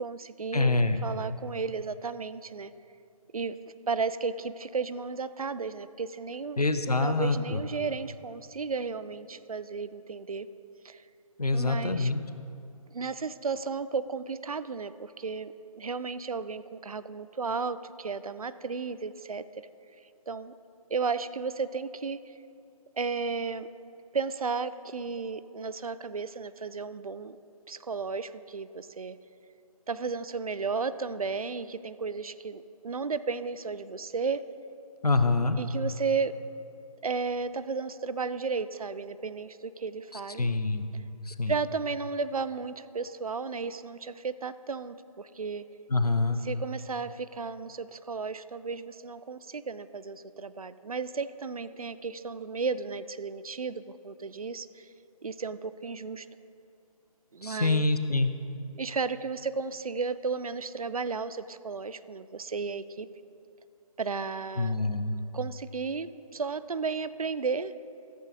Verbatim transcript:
conseguir É. falar com ele exatamente, né. E parece que a equipe fica de mãos atadas, né, porque se nem o talvez nem o Exato. gerente consiga realmente fazer ele entender. Mas Exatamente. nessa situação é um pouco complicado, né, porque realmente é alguém com cargo muito alto, que é da matriz, etcétera. Então, eu acho que você tem que, eh, pensar que na sua cabeça, né, fazer um bom psicológico, que você tá fazendo o seu melhor também e que tem coisas que não dependem só de você, e que Aham. você, eh, tá fazendo o seu trabalho direito, sabe, independente do que ele fale. Sim, Pra sim. também não levar muito para o pessoal, né, isso não te afetar tanto, porque se Aham. começar a ficar no seu psicológico, talvez você não consiga, né, fazer o seu trabalho. Mas eu sei que também tem a questão do medo, né, de ser demitido por conta disso, isso é um pouco injusto. Mas Sim, sim. espero que você consiga pelo menos trabalhar o seu psicológico, né, você e a equipe, pra É. conseguir só também aprender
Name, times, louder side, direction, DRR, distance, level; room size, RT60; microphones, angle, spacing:
voice 1, 0.0-2.7 3.3-3.6 3.9-6.6 7.0-10.5 10.8-11.0 11.5-12.1 12.9-19.4 20.3-20.5 20.9-22.3 23.0-23.7 24.1-27.4 27.7-29.2 29.9-34.4 35.6-36.3 37.0-40.5 41.5-45.6 46.4-54.9 55.2-56.3 57.3-57.9 58.8-63.1 64.0-64.8 65.3-67.7, right 5 dB, 70° right, 14 dB, 0.5 m, -34 dB
voice 2, 0.5-1.0 6.6-7.6 11.4-12.2 35.0-35.6 40.4-40.9 41.3-41.5 45.9-46.4 57.4-58.3 64.6-65.3, left 3 dB, 85° left, 9 dB, 0.9 m, -25 dB
14.0 x 14.0 x 2.7 m, 2.7 s
figure-of-eight pair, 145°, 19 cm